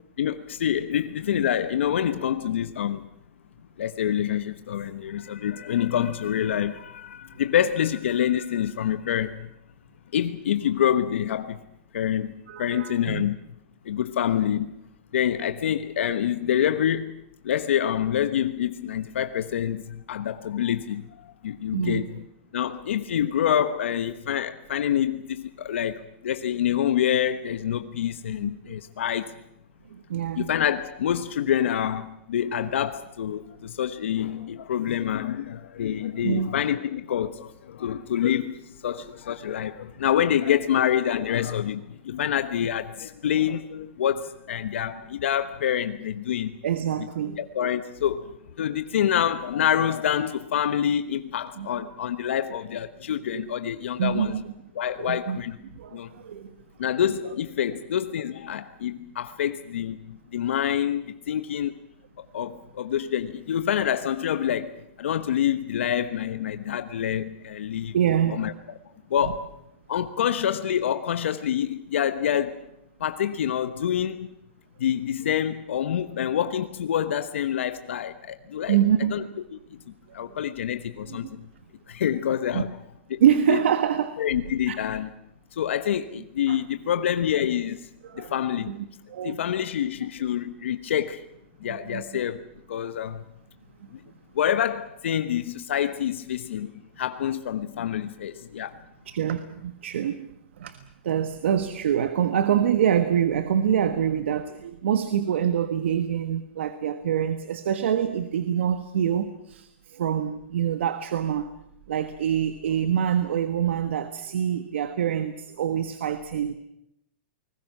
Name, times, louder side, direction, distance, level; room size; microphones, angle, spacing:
voice 1, 0.2-3.1 3.8-9.5 10.1-11.6 11.9-13.4 13.8-14.7 15.1-17.2 17.4-22.2 22.5-29.3 30.4-38.6 38.8-46.6 47.4-48.3 48.6-54.4 54.7-55.6 55.9-56.1 56.8-61.8 62.2-67.9 68.3-68.5 69.1-69.6 69.9-72.7 73.0-74.3 74.8-78.8 79.1-79.2 79.7-79.8 80.1-81.5 81.9-82.7 83.1-83.2 83.5-83.6 84.2-85.1 85.6-87.9 88.2-88.7 89.2-91.3 91.6-93.2 93.9-94.0 94.3-96.7 97.0-98.8, left 9 dB, 80° left, 1.2 m, -27 dB
voice 2, 12.5-13.2 21.7-22.1 22.7-22.8 28.4-28.5 29.9-30.5 36.2-36.6 46.6-47.7 51.6-51.9 53.3-53.4 54.0-54.5 55.0-56.5 67.9-68.5 78.7-79.4 80.3-80.4 81.0-81.3 82.5-82.6 83.2-84.2 84.7-84.9 86.5-86.6 88.0-89.4 91.6-92.2 99.0-111.5 111.9-116.5, right 9 dB, 75° right, 1.5 m, -26 dB
29.5 x 20.5 x 6.1 m
supercardioid pair, 170°, 6 cm